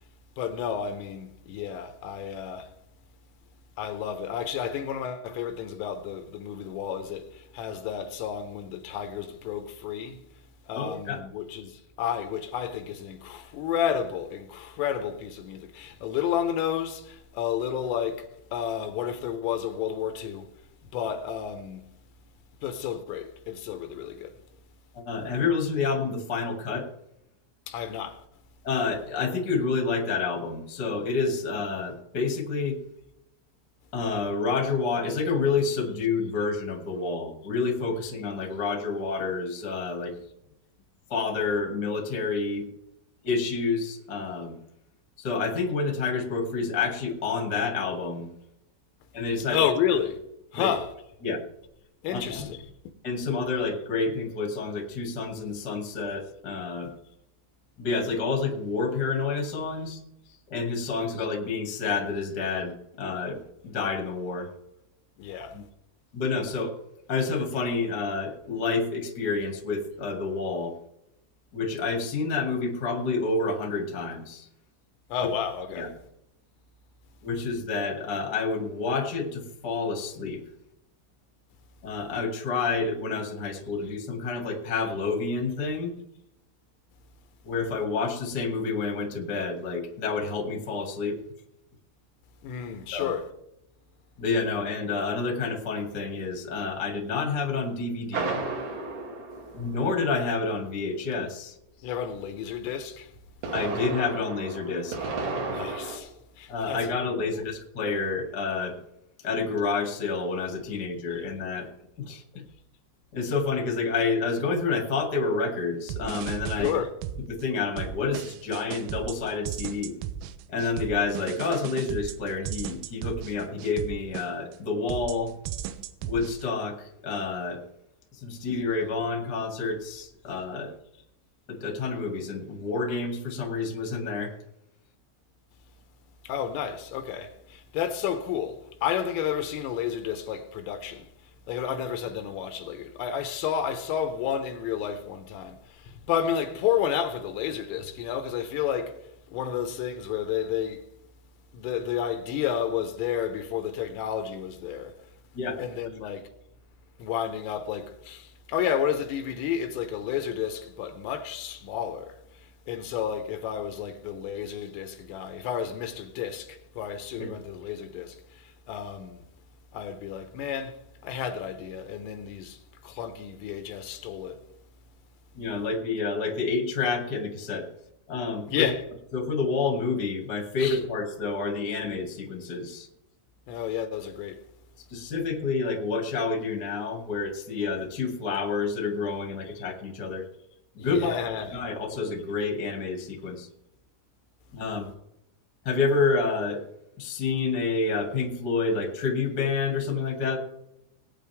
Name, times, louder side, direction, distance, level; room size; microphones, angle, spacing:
voice 1, 0.4-2.7 3.8-10.2 10.7-20.5 20.9-21.8 22.6-24.3 27.7-28.2 49.5-50.2 50.5-50.9 52.0-52.7 65.2-65.6 75.1-75.9 92.4-93.3 101.8-103.1 105.4-107.5 116.5-117.0 136.2-141.1 141.5-149.0 149.3-150.9 151.5-154.9 155.6-156.3 157.0-169.2 169.7-174.4 178.5-178.8 180.6-180.8 183.5-184.4 190.8-191.6, left 9 dB, 80° left, 3.6 m, -31 dB
voice 2, 10.7-11.2 24.9-26.9 28.6-32.8 33.9-40.1 41.1-42.7 43.2-44.6 45.2-48.3 49.1-49.6 50.5-50.7 51.2-51.4 52.1-52.5 53.0-56.9 57.8-60.0 60.5-64.5 65.3-65.6 66.1-66.8 67.1-70.7 71.5-74.5 75.7-75.9 77.2-80.4 81.8-85.9 87.4-91.2 92.9-93.2 94.2-98.4 99.5-101.5 103.5-105.1 106.5-108.8 109.2-111.7 112.0-112.4 113.1-116.8 117.3-119.9 120.5-125.3 126.0-127.6 128.1-130.7 131.5-134.3 155.3-155.6 167.1-167.3 175.3-177.7 178.1-178.7 179.1-182.9 184.9-190.2 190.7-191.2 191.5-193.5 194.5-194.9 195.6-196.6 197.0-200.4, left 4 dB, 35° left, 1.6 m, -29 dB
sound 1, 98.1-100.2 103.1-106.0, right 3 dB, 60° right, 3.8 m, -33 dB
sound 2, 115.9-117.4 117.8-124.6 124.9-126.4, right 10 dB, 85° right, 3.4 m, -36 dB
20.5 x 9.4 x 3.6 m
omnidirectional pair, 5.8 m